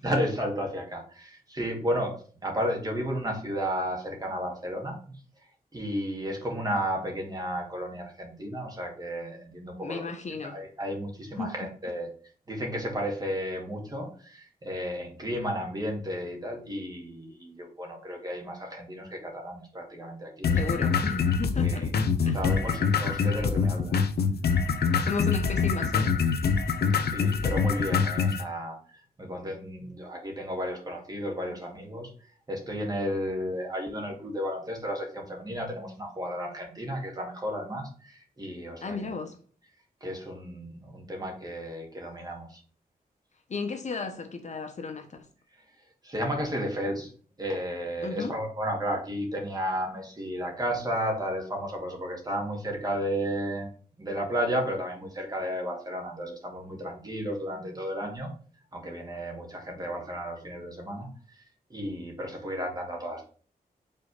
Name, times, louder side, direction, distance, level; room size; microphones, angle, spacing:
voice 1, 0.0-5.0 5.7-10.0 10.4-12.1 12.5-20.6 21.6-21.9 22.2-24.0 27.0-32.1 32.5-39.1 40.0-42.6 46.0-47.1 47.4-53.7 54.0-58.3 58.7-61.1 61.7-63.3, equal, 25° right, 2.2 m, -33 dB
voice 2, 9.8-10.6 11.3-11.5 20.5-21.9 22.3-22.4 25.0-26.2 31.4-31.6 38.8-39.4 43.5-45.2 48.0-48.4, left 4 dB, 50° left, 1.0 m, -34 dB
sound 1, 20.4-28.4, left 5 dB, 90° left, 0.7 m, -25 dB
5.6 x 4.1 x 5.4 m
wide cardioid pair, 135°, 16 cm